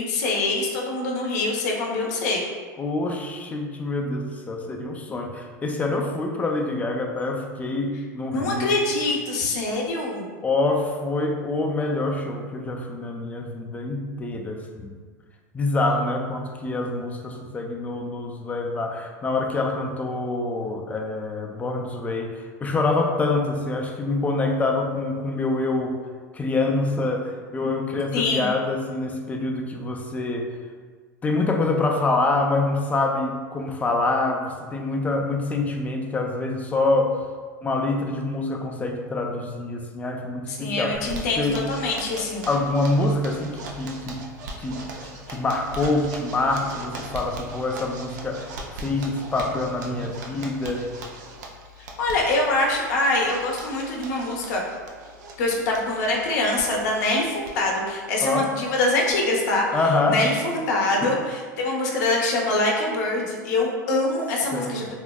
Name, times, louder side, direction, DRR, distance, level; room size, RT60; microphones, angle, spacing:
voice 1, 0.0-2.4 8.3-10.3 28.1-28.5 40.5-42.5 52.0-54.6 55.4-59.7 60.1-64.9, left 2 dB, 65° left, -1 dB, 0.6 m, -24 dB
voice 2, 2.8-8.8 10.4-14.9 15.5-26.0 26.3-30.5 31.2-37.2 37.6-41.0 41.4-41.6 42.5-44.2 44.6-50.9 58.2-58.5 59.7-60.4 61.0-61.1 64.5-64.8, left 2 dB, 15° left, 2 dB, 0.4 m, -26 dB
Zipper (clothing), 40.9-59.1 59.4-59.5 59.9-60.0 60.3-60.7, right 2 dB, 70° right, 0.4 m, -40 dB
3.6 x 2.0 x 2.2 m, 1.5 s
hypercardioid pair, 95°, 10 cm